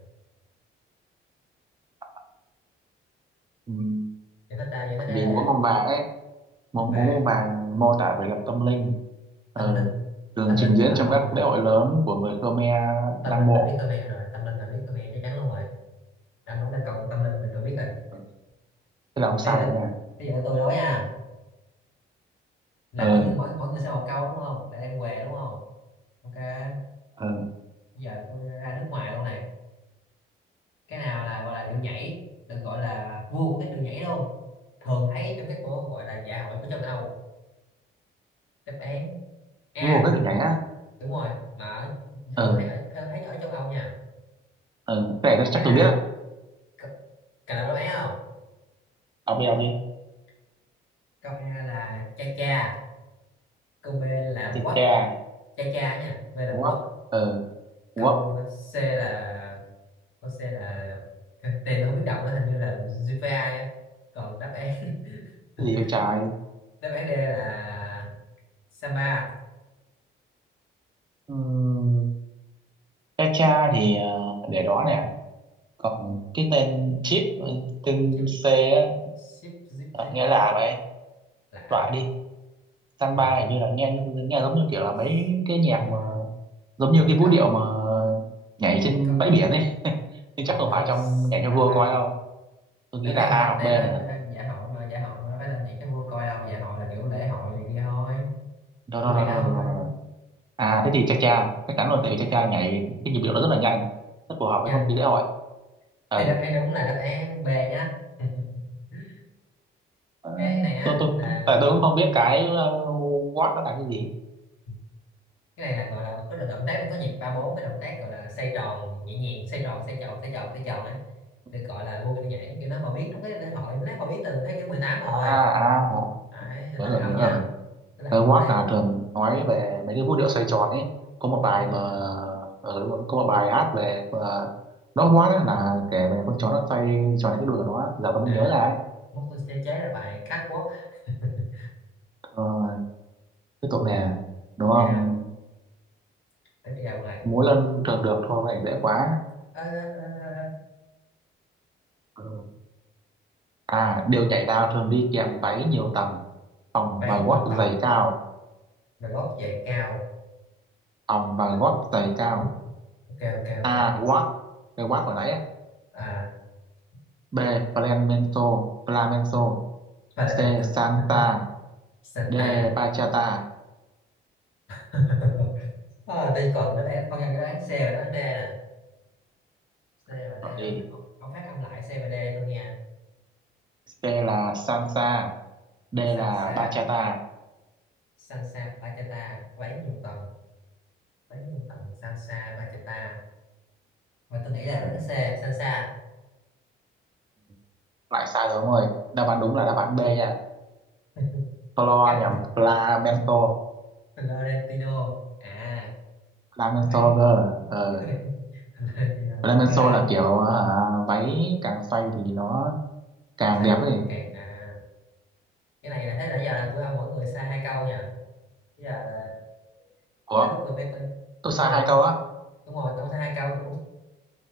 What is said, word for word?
Ừ. Giải thích ra, giải thích Vì mỗi ra. con vàng ấy, một mỗi con vàng mô tả về lập tâm linh. Ừ. Thường tâm trình linh diễn trong các ờ, lễ hội lớn của người Khmer tâm Nam linh là biết Bộ. Khmer rồi, tâm linh là biết Khmer chắc chắn luôn rồi. Ông nói là câu tâm linh mình tôi biết rồi. Thế là không Bây giờ sai tới, nha. bây giờ tới tôi nói nha. Là mỗi Ừ. mỗi mỗi người sẽ một câu đúng không, để em què đúng không? Ok. Ừ. Bây giờ tôi ra nước ngoài luôn này. Cái nào là gọi là điệu nhảy, được gọi là vua của các điệu nhảy luôn, thường thấy trong các cuộc gọi là dạ hội của châu Âu? Đáp án Vua A. các nhảy á. Đúng rồi, mà ở, thường thấy Ừ. ở thấy ở châu Âu nha. Ừ. Cái này chắc tôi biết A. á. C- Cần đáp án không? Đọc đi, đọc đi. Câu A là cha cha. Câu B là Thịt what. gà. Cha cha nha, B là what. What. Ừ. What. Câu C là câu C là tiền tôi không biết đọc nữa, hình như là Jupiter á. Còn đáp án Cái gì vậy trời. đáp án D là Samba. Ừm, cha cha thì ờ, để đó nè. Còn cái tên chip, tên Chip, C á, ship ờ, nghe Jupiter. lạ vậy. Lạ Loại hả? đi. Ừ. Samba hình như là nghe nghe giống như kiểu là mấy cái nhạc mà giống như cái vũ điệu câu mà nhảy trên câu bãi biển ấy. Nhưng chắc không phải câu trong nhảy cho vua coi Samba. đâu. Tôi nghĩ Nó là không A phải hoặc B tại nó này. nó dạ hội mà, dạ hội mà nó phải lên nhảy cho vua coi đâu, dạ hội là kiểu lễ hội này kia thôi. Rồi rồi Tôi nghĩ rồi là rồi rồi, rồi. thôi. À thế thì cha cha chắc chắn luôn, tại vì cha cha nhảy cái nhịp điệu nó rất là nhanh, rất phù hợp với không khí Nhanh. lễ hội. Thì đáp Ừ. án đúng là đáp án B nhá. Ờ, Cái án này tôi á tôi là, tại tôi cũng không biết cái uh, what đó là cái gì. cái này là gọi là có động tác, nó có nhịp ba bốn, cái động tác gọi là xoay tròn nhẹ nhàng, xoay tròn xoay tròn xoay tròn xoay tròn ấy, được gọi là vua điệu nhảy, kiểu nó phổ biến trong cái lễ hội, nó phổ biến từ thế kỷ mười tám rồi. À à, Đấy, nhớ tới rồi nhớ ông nha. rồi. Tức là Cái ông what là này. thường nói về mấy cái vũ điệu xoay tròn ấy. Có một bài mà ở có một bài hát về uh, Dog What ấy, là kể về con chó nó xoay tròn cái đuôi của nó, giờ tôi mới nhớ ra À, ấy. mốt tôi sẽ chế là bài catwalk. Ờ, tiếp tục nè, đúng Ok, không? tới bây giờ ông này. Mỗi lần thường được thôi, này dễ quá. Ơ, ơ, ơ, ơ. Ừ. À, điệu nhảy nào thường đi kèm váy nhiều tầng, phòng và Váy gót nhiều giày tầng cao. và gót giày cao. Phòng và gót giày cao. Ok, ok, ok. A. What, cái what vừa nãy á. À, B. Flamenco, flamenco. C. Santa. D. Santa. Bachata. à, tôi còn đáp án, không nhầm, cái đáp án C và đáp án D nè. C và D Chọn hả? đi. Ông phát âm lại C và D tôi nghe. C là salsa. D là Salsa. bachata. Salsa bachata, váy nhiều tầng. Váy nhiều tầng, salsa bachata. Và tôi nghĩ là đáp án C, salsa. Lại sai rồi ông ơi, đáp án đúng là đáp án B nha. Flo nhầm, Căng. flamenco. Florentino. À, Flamenco váy. cơ. Ờ, Florentino flamenco là ok. kiểu à, váy càng xoay thì nó càng đẹp Xoay ấy. càng à. Cái này là thế, nãy giờ là tụi ông mỗi người sai hai câu nha. Bây giờ là Ủa, tới lúc người phê bình. tôi Đúng sai hai rồi, câu á. đúng rồi, tôi sai hai câu, tôi cũng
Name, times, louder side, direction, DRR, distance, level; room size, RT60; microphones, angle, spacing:
voice 1, 3.7-4.1 5.1-6.1 6.7-8.9 9.6-9.9 10.4-13.6 19.2-19.9 23.0-23.3 27.2-27.5 39.8-40.6 42.4-42.6 44.9-45.9 49.3-49.7 54.5-55.1 56.5-56.7 57.1-57.5 58.0-58.1 65.6-66.4 71.3-72.1 73.2-75.1 75.8-78.9 79.9-80.8 81.7-82.1 83.0-86.3 86.8-88.2 88.6-89.9 90.4-92.1 92.9-94.0 98.9-99.9 100.6-103.9 104.4-105.2 106.1-106.3 110.2-114.1 125.1-126.1 126.8-127.4 128.1-130.9 131.2-134.5 135.0-138.8 142.3-142.8 143.6-144.2 144.6-145.2 147.2-149.2 152.2-152.4 153.7-156.2 156.7-158.2 161.1-162.4 163.6-164.2 164.8-165.4 167.3-169.6 170.4-171.4 172.3-173.4 180.4-180.8 184.0-185.3 185.9-187.2 194.8-194.9 198.1-200.4 201.8-203.5 206.6-208.0 209.4-212.8 213.4-214.0 220.3-220.5 221.4-222.1, right 2 dB, 25° right, 4 dB, 0.4 m, -23 dB
voice 2, 4.5-5.4 6.8-7.2 9.6-10.0 10.5-11.4 13.2-15.7 16.5-18.0 19.4-19.7 20.2-21.1 22.9-25.6 26.2-26.8 27.9-29.4 30.9-32.1 32.5-34.3 34.8-37.1 38.8-39.2 39.7-40.0 41.0-41.9 42.3-43.9 45.4-46.0 46.8-46.9 47.5-48.2 51.2-52.8 53.8-54.8 55.6-56.8 58.0-59.6 60.2-61.0 61.4-63.7 64.1-65.2 65.6-66.0 66.8-68.1 68.8-69.3 79.3-80.4 81.5-81.9 83.1-83.3 85.8-86.2 87.0-87.6 88.8-89.2 90.5-90.9 91.5-92.0 93.0-98.3 99.0-99.9 104.6-105.0 106.2-107.9 108.2-108.6 108.9-109.2 110.4-111.6 114.7-114.8 115.6-121.0 121.5-125.4 126.3-127.4 128.0-128.6 131.6-131.9 138.3-138.6 139.1-141.7 144.8-145.0 146.6-147.2 149.5-150.5 157.0-157.7 159.0-160.0 163.2-163.9 165.9-166.3 169.3-169.5 170.2-170.7 170.9-171.0 172.1-172.7 174.7-175.7 176.1-178.6 180.1-182.8 186.2-186.8 188.2-190.3 191.3-193.2 194.3-195.9 201.2-201.4 202.0-202.4 204.2-205.1 205.4-205.9 206.9-207.2 208.0-208.3 208.7-210.1 213.4-214.8 215.8-218.1 218.8-219.4 220.4-221.1 221.5-222.0 222.7-223.8, left 1 dB, 80° left, -3 dB, 1.0 m, -30 dB
2.7 x 2.1 x 3.2 m, 1.0 s
cardioid pair, 90°, 20 cm